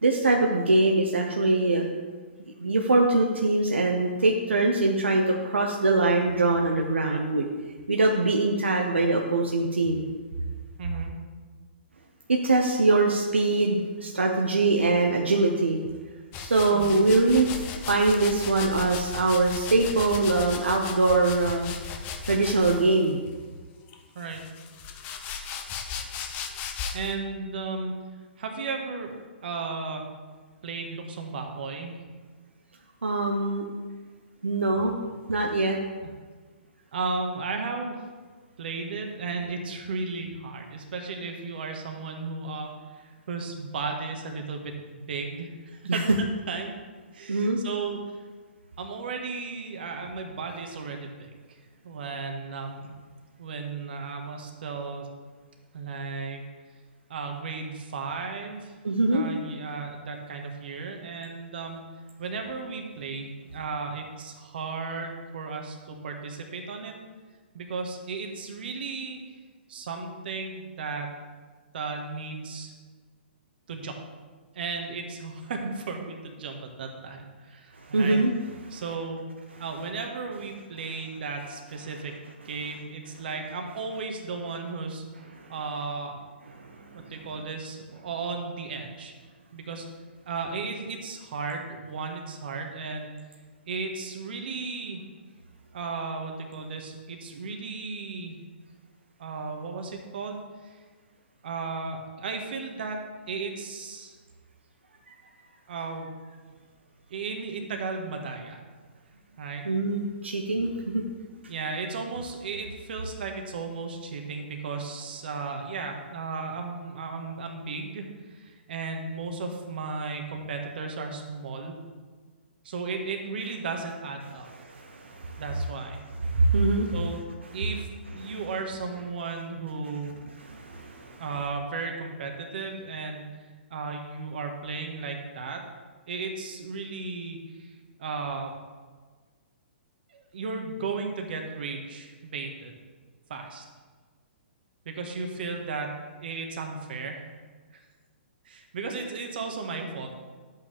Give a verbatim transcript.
This type of game is actually uh, you form two teams and take turns in trying to cross the line drawn on the ground with, without being tagged by the opposing team. It tests your speed, strategy, and agility. So we really find this one as our staple um, outdoor uh, traditional game. Right. And um, have you ever uh, played Luksong Bakoy? Um, no, not yet. Um, I have played it, and it's really hard, especially if you are someone who uh, whose body is a little bit big at the time. Mhm. So I'm already uh, my body is already big when um, when I was still like uh, grade five, uh, Mhm. y- uh, that kind of year, and um, whenever we play, uh, it's hard for us to participate on it because it's really something that uh, needs to jump, and it's hard for me to jump at that time, right? Mhm. So uh, whenever we play that specific game, it's like I'm always the one who's uh what they call this, on the edge, because uh it, it's hard. One, it's hard, and it's really uh what they call this, it's really uh what was it called, uh I feel that it's uh in, in Tagalog, madaya, right? Mhm. Cheating. Yeah, it's almost, it feels like it's almost cheating because uh yeah, uh, I'm, I'm I'm big, and most of my competitors are small, so it, it really doesn't add up. That's why. So Mhm. if you are someone who uh very competitive, and uh you are playing like that, it's really uh you're going to get rage baited fast because you feel that it's unfair, because it's it's also my fault.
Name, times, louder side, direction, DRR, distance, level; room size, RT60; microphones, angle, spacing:
voice 1, 0.0-1.9 2.6-7.4 7.9-10.1 12.3-15.8 16.4-21.7 22.2-23.2 33.0-33.6 34.4-34.9 35.3-35.8 45.9-46.0 47.3-47.6 58.8-59.3 77.9-78.3 86.6-86.7 87.0-87.1 109.7-111.0 124.7-125.4 126.3-126.9 128.2-128.3 130.5-131.2, right 2 dB, 85° right, 1 dB, 0.9 m, -23 dB
voice 2, 10.8-11.1 16.7-17.0 24.1-24.4 26.9-27.9 28.4-29.1 29.4-30.1 30.6-32.0 36.0-36.1 36.9-38.0 38.6-46.0 46.5-46.7 47.1-48.0 48.8-51.3 51.8-52.9 53.4-55.1 55.7-56.4 57.1-58.7 59.1-61.8 62.2-66.9 67.5-69.2 69.7-71.1 71.7-72.7 73.7-74.0 74.5-78.2 78.7-79.2 79.6-82.1 82.4-85.0 85.5-86.2 86.9-89.1 89.5-89.9 90.3-93.2 93.7-95.0 95.7-98.4 99.2-100.4 101.4-103.0 103.3-104.1 105.7-106.1 107.1-108.6 109.4-109.6 111.5-121.8 122.6-124.5 125.4-126.0 126.9-127.2 127.5-130.2 131.2-133.3 133.7-135.6 136.1-137.7 138.0-138.5 140.1-142.7 143.3-143.6 144.8-145.9 146.2-147.3 147.7-147.8 148.4-150.2, right 4 dB, 60° right, 3 dB, 1.6 m, -35 dB
sound 1, 16.3-23.1 23.9-27.1, left 6 dB, 30° left, 0.8 m, -36 dB
11.5 x 8.3 x 3.5 m, 1.5 s
figure-of-eight pair, 125°, 6 cm